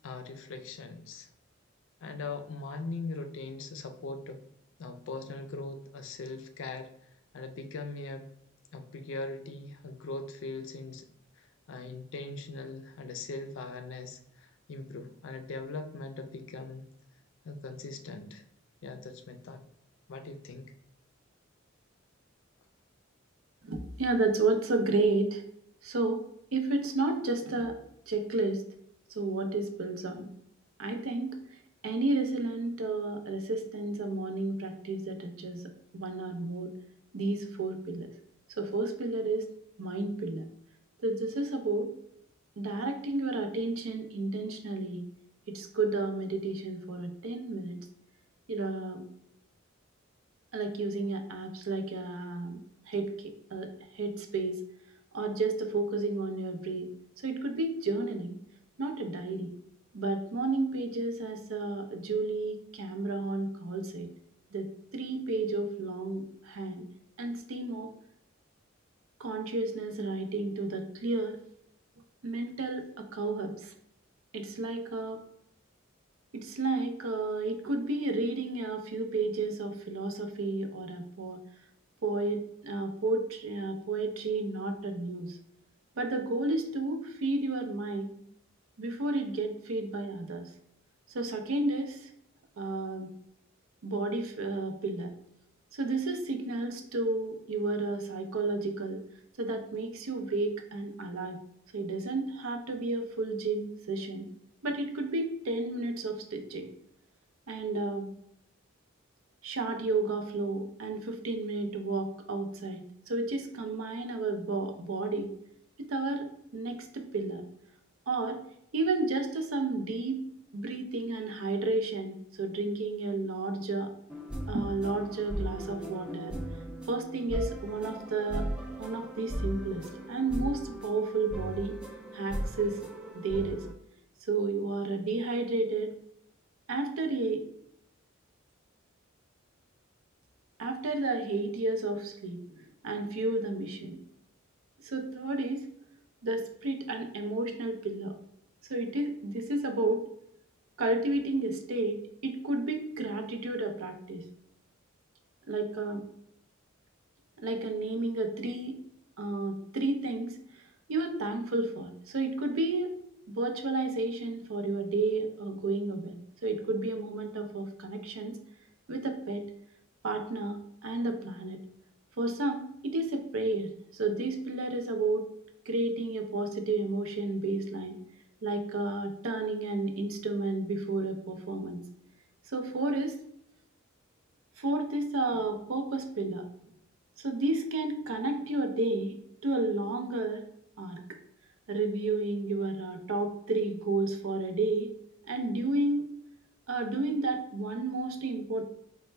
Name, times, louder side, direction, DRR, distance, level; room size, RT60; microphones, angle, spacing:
voice 1, 0.0-1.3 2.0-4.4 4.8-6.9 7.3-8.3 8.7-11.1 11.4-16.9 17.4-18.4 18.8-19.6 20.1-20.7, left 3 dB, 65° left, 8 dB, 0.4 m, -40 dB
voice 2, 23.6-25.4 25.8-26.2 26.5-27.8 28.1-28.6 29.1-30.3 30.8-31.4 31.8-35.6 35.9-36.7 37.1-38.1 38.6-39.4 39.8-40.4 41.0-41.9 42.6-45.0 45.5-47.8 48.5-49.1 50.5-52.6 52.9-53.7 53.9-54.6 55.1-56.9 57.2-58.4 58.8-59.5 59.9-64.1 64.5-64.7 64.9-66.8 67.2-67.9 69.2-71.4 72.2-73.7 74.3-75.2 76.3-81.4 82.0-85.4 86.0-88.1 88.8-90.5 91.1-92.1 92.6-93.1 93.8-95.1 95.7-99.0 99.4-101.4 101.7-104.3 104.6-106.7 107.5-108.1 109.4-115.3 115.8-117.4 118.1-118.4 118.7-120.3 120.5-123.9 124.5-126.3 126.9-128.5 128.8-131.8 132.1-132.8 133.1-133.6 134.3-135.9 136.7-137.4 140.6-144.0 144.8-145.6 146.2-148.1 148.7-150.0 150.8-154.2 155.5-156.0 157.4-158.8 159.2-160.4 160.9-162.9 163.3-168.4 168.9-169.4 170.0-171.6 172.2-175.3 175.7-178.0 178.4-181.8 182.5-183.2 184.6-186.5 187.2-190.4 190.8-191.0 191.7-194.9 195.3-196.1 196.7-198.6, right 2 dB, 80° right, 6 dB, 0.5 m, -32 dB
sound 1, 124.1-133.7, equal, 5° right, 0.3 m, -38 dB
4.2 x 2.2 x 3.1 m, 0.75 s
head